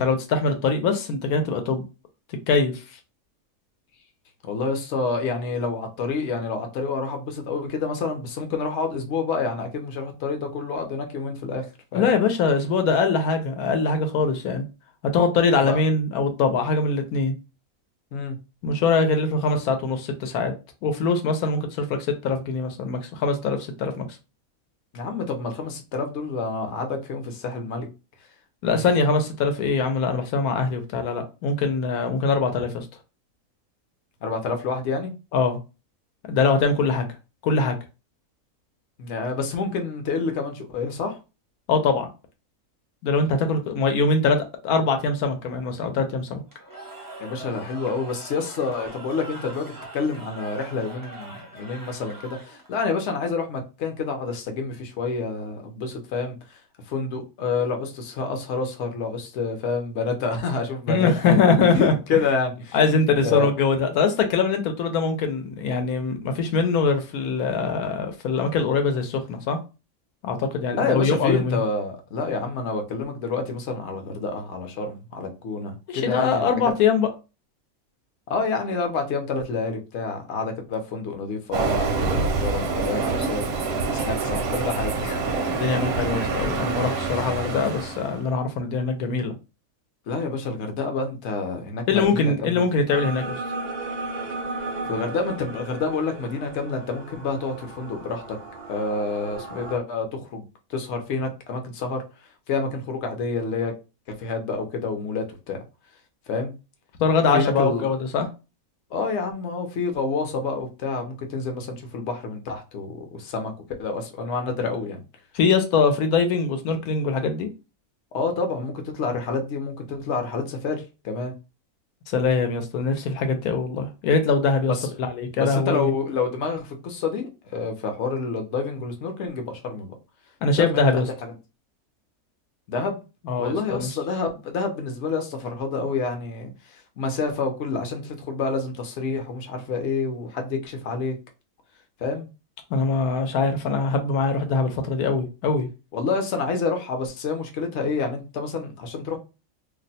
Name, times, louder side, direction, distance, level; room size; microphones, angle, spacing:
voice 1, 0.0-1.8 2.5-2.8 11.9-14.6 15.0-17.3 18.6-20.5 20.8-24.1 28.6-32.9 35.3-35.6 36.3-37.1 37.4-37.8 41.7-42.1 43.0-46.4 60.9-62.2 62.7-69.6 70.2-71.6 75.9-77.1 85.6-89.3 91.9-93.4 107.0-108.3 115.3-117.5 122.1-124.7 125.0-125.9 130.4-131.1 133.3-133.9 142.7-145.7, left 4 dB, 90° left, 1.1 m, -22 dB
voice 2, 4.4-11.7 11.9-12.2 15.6-15.8 18.1-18.4 24.9-27.9 34.2-35.1 39.0-41.2 47.2-56.4 56.9-63.0 63.2-63.5 70.7-76.5 78.3-85.3 90.1-92.6 94.9-98.4 98.7-100.4 100.7-102.0 102.5-103.7 104.1-105.6 106.3-106.5 107.3-107.9 108.9-113.5 113.8-115.0 118.1-121.3 124.7-124.9 125.3-129.9 130.5-131.0 132.7-133.0 133.4-141.1 142.0-142.3 145.9-149.2, left 4 dB, 60° left, 0.9 m, -28 dB
Cheering / Crowd, 46.5-52.8, right 2 dB, 25° right, 0.4 m, -42 dB
Train, 81.5-88.2, right 4 dB, 60° right, 0.7 m, -26 dB
sound 1, 92.9-99.8, right 3 dB, 90° right, 0.3 m, -35 dB
2.6 x 2.1 x 4.0 m
omnidirectional pair, 1.5 m